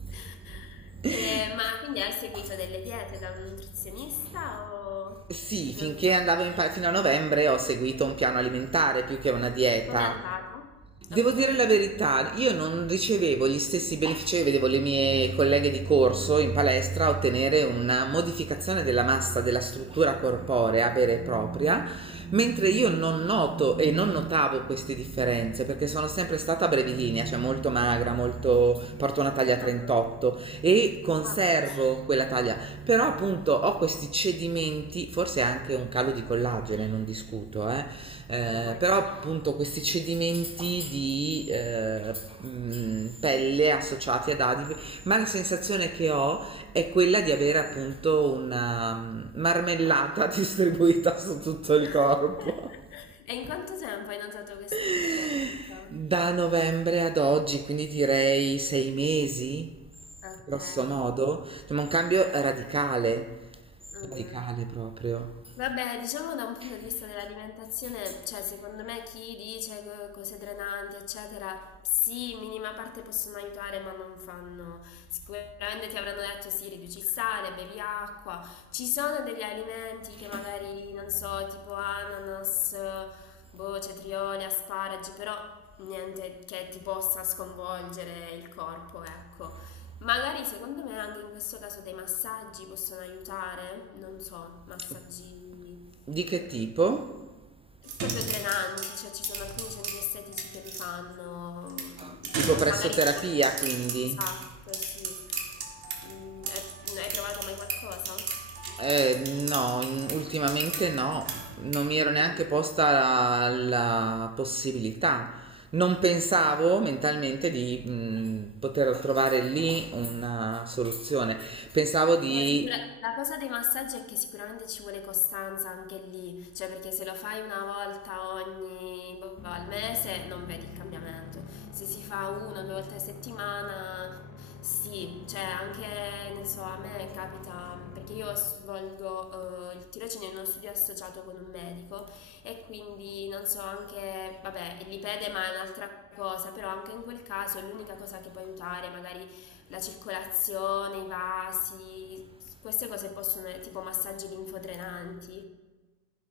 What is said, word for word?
Eh, ma quindi hai seguito delle diete da un nutrizionista o... Sì, finché andavo in fino a novembre ho seguito un piano alimentare più che una dieta. Devo dire la verità, io non ricevevo gli stessi benefici che vedevo le mie colleghe di corso in palestra ottenere una modificazione della massa, della struttura corporea vera e propria, mentre io non noto e non notavo queste differenze perché sono sempre stata brevilinea, cioè molto magra, molto, porto una taglia trentotto e conservo quella taglia, però appunto ho questi cedimenti, forse anche un calo di collagene, non discuto, eh. Eh, però appunto questi cedimenti di eh, mh, pelle associati ad adipi, ma la sensazione che ho è quella di avere appunto una marmellata distribuita su tutto il corpo. E in quanto tempo hai notato questa differenza? Da novembre ad oggi, quindi direi sei mesi, okay. Grosso modo, insomma un cambio radicale, okay. radicale proprio. Vabbè, diciamo da un punto di vista dell'alimentazione, cioè secondo me chi dice cose drenanti eccetera, sì, minima parte possono aiutare ma non fanno, sicuramente ti avranno detto sì, riduci il sale, bevi acqua, ci sono degli alimenti che magari, non so, tipo ananas, boh, cetrioli, asparagi, però niente che ti possa sconvolgere il corpo, ecco. Magari secondo me anche in questo caso dei massaggi possono aiutare, non so, massaggi... Di che tipo? Proprio drenanti, cioè ci sono alcuni centri estetici che li fanno... Tipo pressoterapia quindi? Esatto, sì. Mm, hai provato mai qualcosa? Eh, no, ultimamente no, non mi ero neanche posta la possibilità. Non pensavo mentalmente di mh, poter trovare lì una soluzione, pensavo di... La cosa dei massaggi è che sicuramente ci vuole costanza anche lì, cioè perché se lo fai una volta ogni boh, al mese non vedi il cambiamento, se si fa una o due volte a settimana sì, cioè anche, ne so, a me capita, perché io svolgo uh, il tirocinio in uno studio associato con un medico e quindi non so anche, vabbè, il lipedema è un'altra cosa, però anche in quel caso l'unica cosa che può aiutare magari la circolazione, i vasi, queste cose possono, tipo massaggi linfodrenanti.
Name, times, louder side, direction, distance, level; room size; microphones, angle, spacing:
voice 1, 0.1-5.3 5.6-6.4 9.7-10.7 11.1-11.8 22.7-23.3 29.6-29.9 31.2-31.8 38.5-39.6 51.8-55.9 60.2-61.2 63.9-64.4 65.6-96.0 96.3-96.8 97.8-103.5 104.0-105.2 106.0-108.4 109.1-109.2 112.2-112.6 116.0-116.3 122.2-155.4, left 10 dB, 70° left, 1.2 m, -36 dB
voice 2, 1.0-1.4 5.3-10.2 11.1-52.7 54.7-59.7 60.5-63.3 64.1-65.3 80.3-80.4 96.1-97.0 102.0-104.2 108.8-111.3 111.6-115.3 115.7-122.7, right 4 dB, 15° right, 0.3 m, -26 dB
sound 1, 97.8-100.9 101.7-106.2 106.4-111.8, right 5 dB, 75° right, 1.8 m, -35 dB
sound 2, 129.4-138.4, left 5 dB, 40° left, 1.3 m, -45 dB
15.0 x 6.6 x 3.2 m
hypercardioid pair, 70°, 45 cm